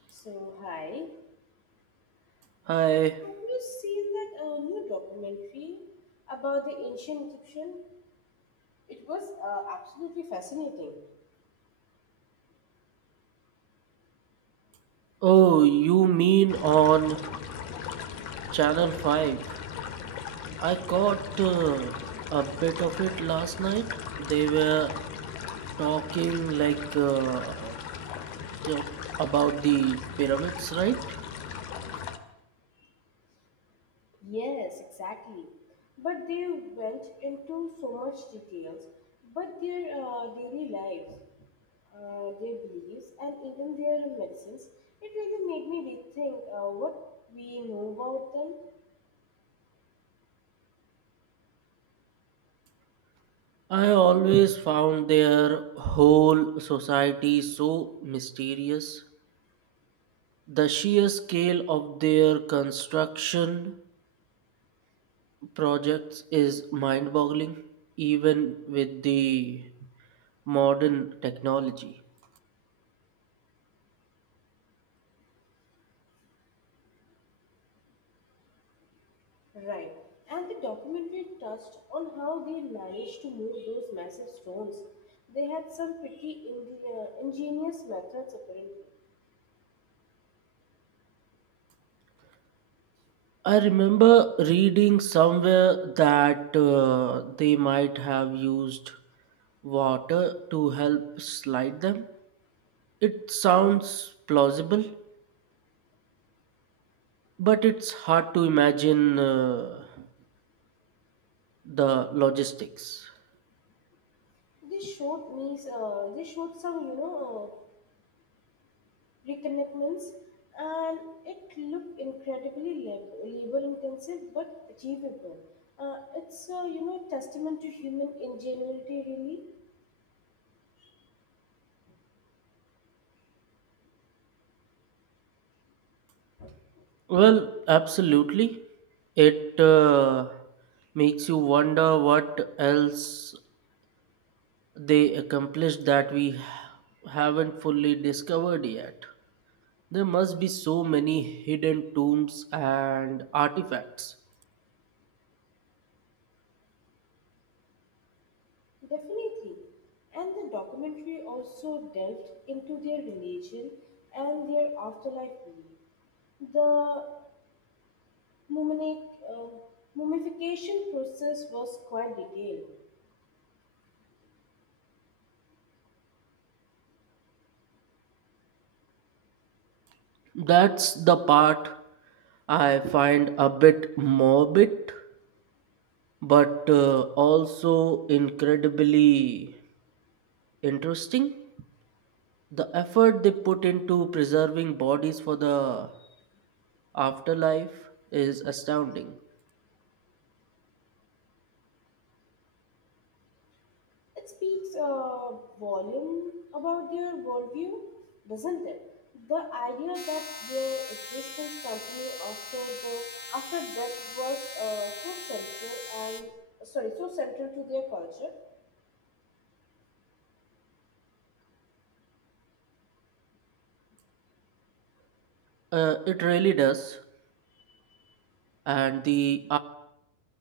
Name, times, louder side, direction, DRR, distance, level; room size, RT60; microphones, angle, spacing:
voice 1, 0.1-1.1 3.2-5.8 6.3-7.3 7.5-7.8 9.1-11.0 34.2-35.5 36.0-38.8 39.2-41.2 41.9-44.6 45.0-46.9 47.3-48.5 79.6-79.9 80.3-81.6 81.9-84.8 85.3-88.7 114.6-117.5 119.2-120.0 120.5-124.5 124.8-125.4 125.8-129.4 136.4-136.5 158.9-159.6 160.1-162.2 162.5-163.7 164.1-165.6 166.4-167.0 168.5-169.6 170.0-172.6 204.4-207.8 208.3-208.8 209.1-213.0 213.3-216.3 216.6-218.3, left 4 dB, 50° left, 6 dB, 5.2 m, -34 dB
voice 2, 2.7-3.2 15.2-17.3 18.5-19.6 20.6-22.0 22.3-23.9 24.2-25.0 25.8-27.8 28.7-28.8 29.2-31.2 53.7-59.0 60.5-63.7 65.6-67.6 68.0-69.6 70.5-71.9 93.5-99.0 99.6-102.0 103.0-104.9 107.4-109.9 111.7-113.1 137.1-138.6 139.2-140.3 141.0-143.3 144.8-146.7 147.0-149.1 149.9-154.1 180.4-181.8 182.5-185.0 186.2-189.5 190.6-191.3 192.5-195.9 197.0-197.7 198.1-199.1 225.7-227.0 228.7-229.6, right 11 dB, 90° right, 13 dB, 3.5 m, -23 dB
sound 1, 16.5-32.2, left 7 dB, 90° left, 4.0 m, -38 dB
sound 2, 209.9-216.2, left 4 dB, 30° left, 2.1 m, -41 dB
27.0 x 22.5 x 9.3 m, 0.81 s
omnidirectional pair, 4.4 m